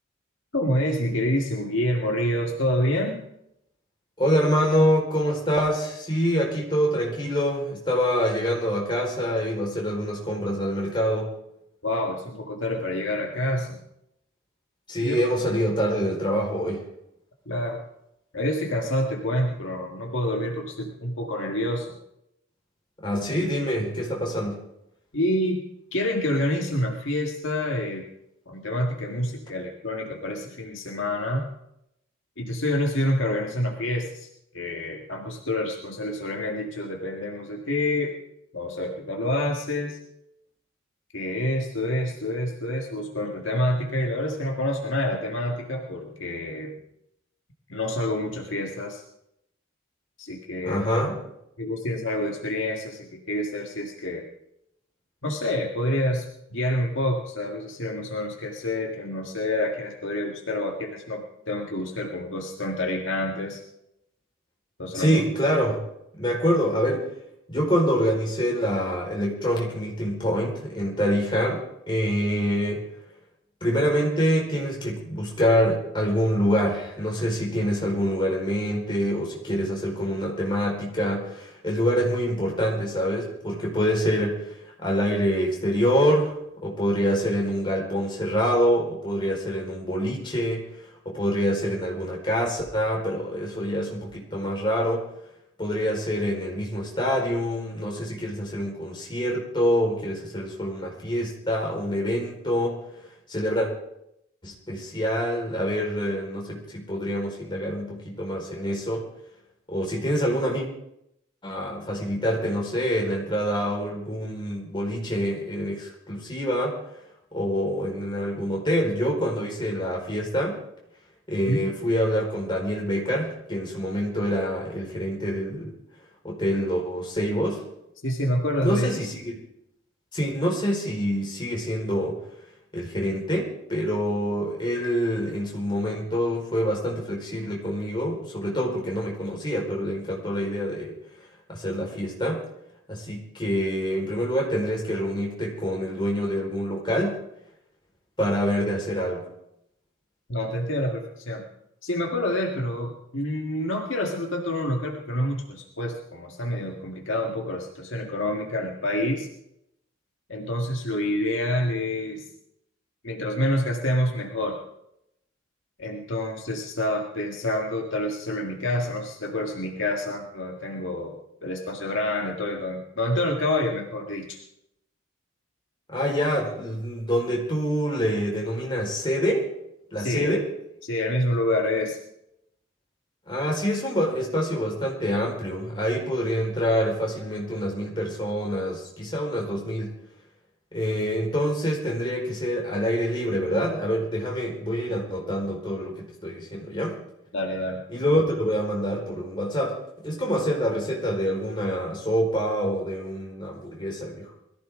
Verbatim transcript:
¿Cómo es, mi queridísimo Guillermo Ríos? ¿Todo bien? Hola hermano, ¿cómo estás? Sí, aquí todo tranquilo. Estaba llegando a casa, he ido a hacer algunas compras al mercado. Wow, es un poco tarde para llegar a casa. Yo, Sí, hemos salido tarde del trabajo hoy. claro, yo estoy cansado, te cuento, pero no puedo dormir porque estoy un poco nervioso. Ah, sí, dime, ¿qué está pasando? Y quieren que organice una fiesta eh, con temática de música electrónica para este fin de semana. Y te soy honesto, yo nunca organizé una fiesta. Eh, han puesto todas las responsabilidades sobre mí, han dicho, dependemos de ti, vamos a ver qué tal lo haces. Que esto, esto, esto, esto, busco la temática y la verdad es que no conozco nada de la temática porque no salgo mucho a fiestas, así que, Ajá. que vos tienes algo de experiencia, así que quieres saber si es que, no sé, podrías guiarme un poco, ¿sabes? Decirme más o menos qué hacer, qué no hacer, a quiénes podría buscar o a quiénes no tengo que buscar con cosas tan tarijantes, entonces no Sí, conozco. claro, me acuerdo. A ver, yo cuando organicé la Electronic Meeting Point en Tarija, eh, primeramente tienes que buscar algún lugar. No sé si tienes algún lugar en mente o si quieres hacer como una temática. El lugar es muy importante, ¿sabes? Porque puede ser al aire exterior o podría ser en un galpón cerrado o podría ser en un boliche o podría ser en alguna casa, pero eso ya es un poquito más raro. Podría ser en el mismo estadio. No sé si quieres hacer un concierto o quieres hacer solo una fiesta, un evento, celebrar especial. A ver, eh, no sé si podríamos indagar un poquito más en eso. O si tienes algún amigo a facilitarte, no sé, la entrada a algún boliche en exclusiva o en algún hotel. Yo cuando hice la fiesta eh, fui a hablar con Daniel Becar, que en su momento era el gerente del hotel Los Ceibos. Sí, sí, me acuerdo No sé si de... sigue, sí, no sé si sigue siendo el gerente, pero él en su momento fue bastante flexible conmigo, sobre todo porque no me conocía, pero le encantó la idea de hacer la fiesta. Así que en primer lugar tendrías que reunirte con el dueño de algún local para ver de hacer algo. No, te entiendo a la perfección. Sí, me acuerdo de él, pero mm, no quiero hacerlo tanto en un local porque no hay mucho presupuesto, como está medio complicada un poco la situación económica en el país. Entonces, lo ideal es, mientras menos gastemos, mejor. Entonces, estaba pensando tal vez hacerlo en mi casa, no sé si te acuerdas, en mi casa, donde tengo el espacio grande, todo, donde, donde tengo el caballo, mejor dicho. Ah, ya, mm, donde tú le denominas sede, la Sí, sede. sí, el mismo lugar es. Ah, sí, es un ba- espacio bastante amplio. Ahí podría entrar fácilmente unas mil personas, quizá unas dos mil. Eh, entonces tendría que ser al aire libre, ¿verdad? A ver, déjame, voy a ir anotando todo lo que te estoy diciendo, ¿ya? Dale, dale. Y luego te lo voy a mandar por un WhatsApp. Es como hacer la receta de alguna sopa o de una hamburguesa, viejo.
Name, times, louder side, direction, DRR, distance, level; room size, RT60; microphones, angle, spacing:
voice 1, 0.5-3.2 11.8-13.8 15.0-15.3 17.5-17.8 18.3-22.0 25.1-25.6 25.9-28.0 28.5-31.5 32.4-34.3 34.5-38.2 38.5-40.0 41.1-46.8 47.7-49.0 50.2-50.8 51.6-54.2 55.2-56.3 56.5-63.6 64.8-65.2 121.5-121.7 128.0-128.9 150.3-151.4 151.8-159.3 160.3-162.3 163.0-164.6 165.8-171.2 171.4-174.4 180.0-180.4 180.8-182.0 197.3-197.8, left 1 dB, 70° left, 1 dB, 1.9 m, -27 dB
voice 2, 4.2-11.3 14.9-16.9 23.0-24.6 50.6-51.2 64.9-65.8 66.1-67.1 67.5-72.8 73.6-86.3 86.6-90.6 91.0-95.1 95.6-103.7 104.4-109.1 109.7-110.7 111.4-116.8 117.3-120.6 121.3-125.7 126.2-127.6 128.6-129.3 130.1-132.2 132.7-140.9 141.5-142.4 142.9-147.2 148.2-149.3 175.9-179.5 179.9-180.4 183.3-190.0 190.7-197.0 197.9-199.8 200.0-204.3, equal, 25° left, -1 dB, 4.8 m, -26 dB
21.5 x 15.5 x 3.8 m, 0.79 s
head